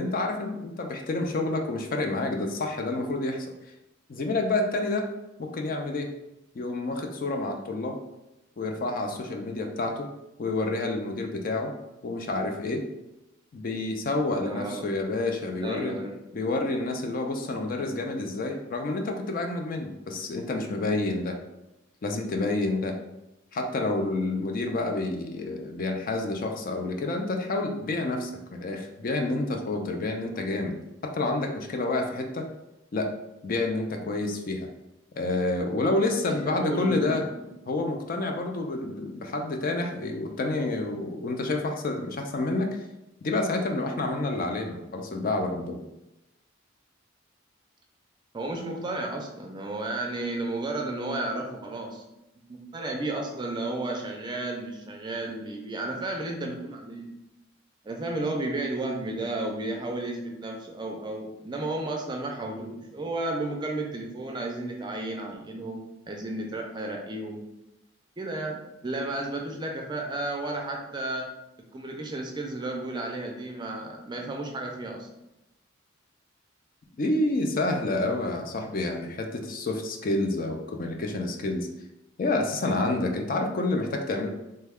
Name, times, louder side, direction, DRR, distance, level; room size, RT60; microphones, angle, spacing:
voice 1, 0.0-3.5 4.1-5.1 5.4-6.1 6.6-8.0 8.6-10.1 10.4-11.7 12.0-12.8 13.5-16.0 16.3-21.4 22.0-23.0 23.5-30.7 31.0-32.5 32.9-33.1 33.4-34.7 35.2-37.3 37.7-42.8 43.2-45.8 77.0-81.7 82.2-84.3, left 2 dB, 45° left, 3 dB, 0.4 m, -29 dB
voice 2, 14.4-14.9 15.6-16.2 35.8-35.9 36.3-37.5 48.3-52.0 52.5-57.1 57.8-67.4 68.2-71.3 71.7-75.1, right 2 dB, 20° right, 1 dB, 0.4 m, -33 dB
3.1 x 2.2 x 3.4 m, 0.91 s
head